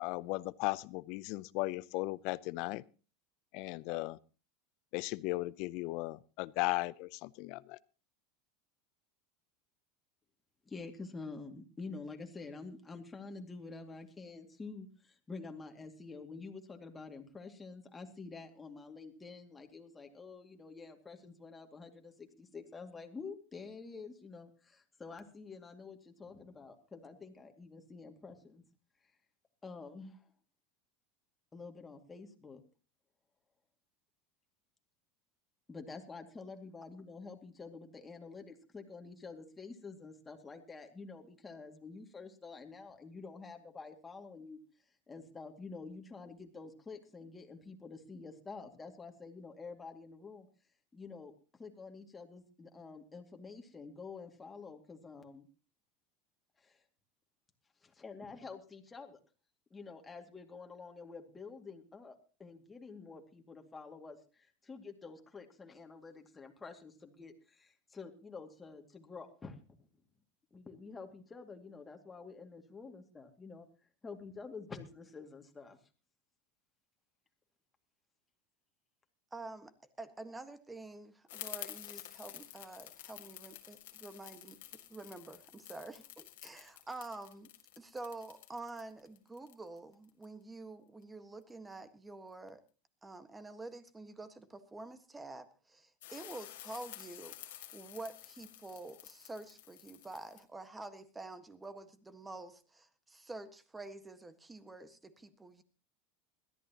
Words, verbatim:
uh, what are the possible reasons why your photo got denied, and uh, they should be able to give you a, a guide or something on that. Yeah, because um, you know, like I said, I'm I'm trying to do whatever I can to bring up my S E O. When you were talking about impressions, I see that on my LinkedIn. Like it was like, oh, you know, yeah, impressions went up one hundred sixty-six. I was like, whoop, there it is, you know. So I see and I know what you're talking about because I think I even see impressions um a little bit on Facebook. But that's why I tell everybody, you know, help each other with the analytics, click on each other's faces and stuff like that, you know, because when you first starting out and you don't have nobody following you and stuff, you know, you trying to get those clicks and getting people to see your stuff. That's why I say, you know, everybody in the room, you know, click on each other's um, information, go and follow, because, um, and that helps each other, you know, as we're going along and we're building up and getting more people to follow us to get those clicks and analytics and impressions to get to, you know, to, to grow. We, we help each other, you know, that's why we're in this room and stuff, you know, help each other's businesses and stuff. Um, a- another thing, Laura, you just help, uh, help me rem- remind remember, I'm sorry. um, so on Google, when you when you're looking at your um, analytics, when you go to the performance tab, it will tell you what people searched for you by or how they found you. What was the most search phrases or keywords that people use?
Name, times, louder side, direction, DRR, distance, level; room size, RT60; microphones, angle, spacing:
voice 1, 0.0-2.8 3.5-4.2 4.9-7.8, left 21 dB, 60° left, 20 dB, 0.6 m, -36 dB
voice 2, 10.7-28.6 29.6-30.2 31.5-32.6 35.7-44.6 45.1-50.5 50.9-51.3 51.6-55.5 56.6-56.8 57.8-59.2 59.7-69.6 70.5-73.7 74.0-75.8, left 4 dB, 15° left, 4 dB, 2.3 m, -48 dB
voice 3, 79.3-92.6 93.0-105.6, right 2 dB, 10° right, 10 dB, 1.5 m, -48 dB
sound 1, 81.3-90.2 96.0-100.4, left 14 dB, 85° left, 2.0 m, -50 dB
21.0 x 13.5 x 3.0 m, 0.35 s
supercardioid pair, 125°, 0 cm